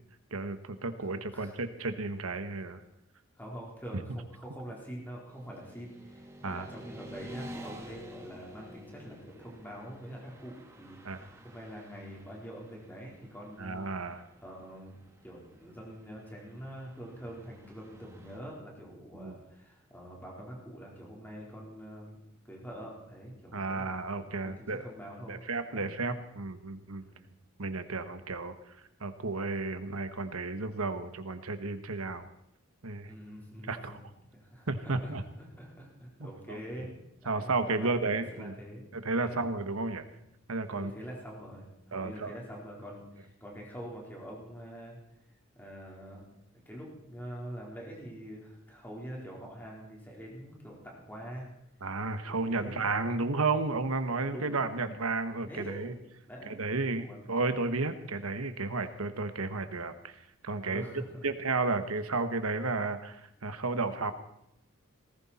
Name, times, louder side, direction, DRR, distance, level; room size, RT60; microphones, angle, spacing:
voice 1, 0.3-2.8 6.4-6.7 11.0-11.3 13.6-14.2 19.2-19.4 23.5-24.8 25.3-27.0 27.6-28.5 29.0-32.3 32.8-33.1 33.7-34.0 34.7-35.2 36.5-36.6 37.2-38.5 38.9-40.0 40.5-40.9 41.9-42.3 51.8-55.9 56.5-60.8 61.2-64.1, right 3 dB, 90° right, 9 dB, 1.3 m, -33 dB
voice 2, 3.4-13.8 14.4-22.2 22.5-23.9 24.2-24.5 24.8-25.4 25.7-25.9 27.0-27.3 33.1-34.0 34.3-38.9 39.2-39.4 40.7-45.0 45.5-46.3 46.7-51.4 52.3-52.8 54.3-54.7 55.5-56.6 57.0-57.3 60.7-61.1, equal, 10° left, -3 dB, 4.1 m, -45 dB
Motorcycle / Traffic noise roadway noise, 5.3-18.4, equal, 15° right, 1.9 m, -50 dB
19.0 x 15.0 x 4.3 m, 0.80 s
head